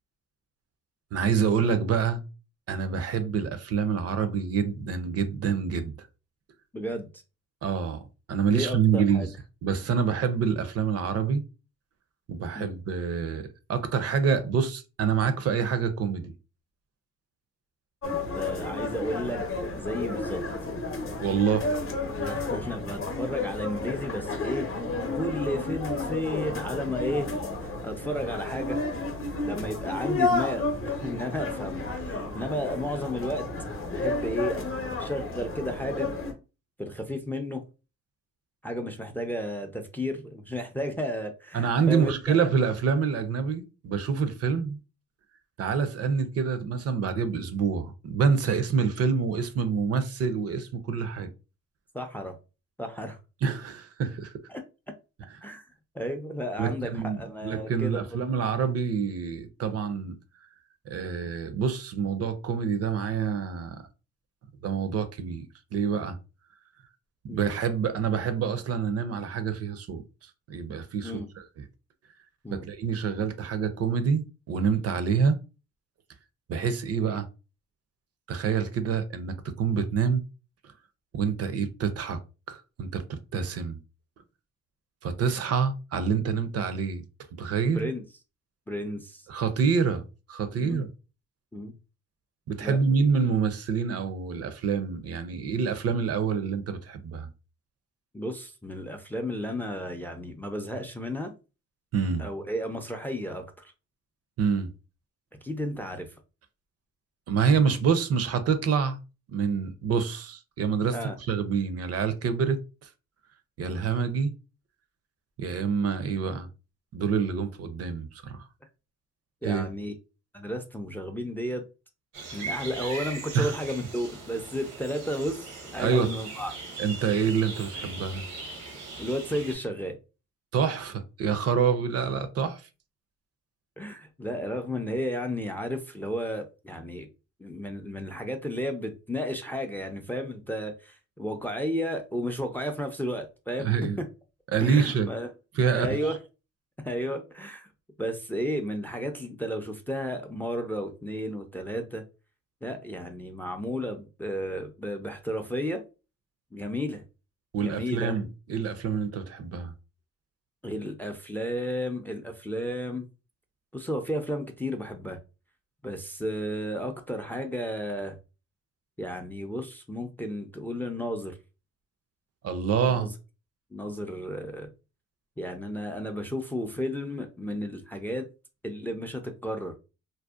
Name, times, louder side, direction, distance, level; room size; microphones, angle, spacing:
voice 1, 1.1-2.2 2.7-6.1 7.6-8.0 8.3-9.3 9.6-11.4 12.3-16.3 21.2-21.8 41.5-44.8 45.6-51.3 53.4-54.4 56.6-60.2 60.9-63.8 64.6-65.4 65.7-66.2 67.2-70.0 70.5-71.4 72.5-75.4 76.5-77.3 78.3-80.2 81.1-82.2 82.5-83.8 85.0-87.0 87.4-87.9 89.3-90.0 90.3-90.9 92.5-97.3 101.9-102.3 104.4-104.7 107.3-109.0 109.3-112.9 113.6-114.3 115.4-116.5 116.9-118.4 119.4-119.7 123.3-123.6 125.8-126.1 126.8-128.2 130.5-132.7 143.6-144.0 144.5-145.1 145.6-146.2 157.5-159.7 172.4-173.1, right 6 dB, 55° right, 0.5 m, -27 dB
voice 2, 6.7-7.1 8.5-9.3 12.5-12.7 18.3-19.4 19.8-20.4 21.6-21.7 22.2-24.7 25.1-27.3 27.6-28.8 29.4-33.5 33.9-34.6 35.0-36.1 36.8-37.6 38.6-42.4 51.9-52.4 52.8-53.2 54.5-54.6 55.4-55.6 55.9-58.0 67.3-67.5 71.0-71.3 72.4-72.7 87.7-88.0 88.7-89.3 90.6-90.9 91.5-91.7 92.6-92.8 98.1-101.3 102.2-103.4 105.4-106.1 110.9-111.2 119.4-119.9 120.3-121.6 122.3-125.5 125.7-126.5 129.0-130.0 133.8-137.1 137.4-143.7 144.0-144.1 144.6-145.3 145.7-146.2 146.8-147.7 148.0-152.0 152.6-155.8 156.5-157.0 157.6-158.1 160.6-163.1 163.7-165.2 165.8-168.2 169.0-171.4 173.0-173.1 173.7-174.7 175.4-178.3 178.6-179.7, equal, 5° left, 0.4 m, -33 dB
sound 1, 18.0-36.3, left 3 dB, 45° left, 0.7 m, -31 dB
Morning in the forest european robin and common blackbird, 122.1-129.5, right 3 dB, 90° right, 0.9 m, -39 dB
2.6 x 2.0 x 2.3 m
cardioid pair, 90°, 30 cm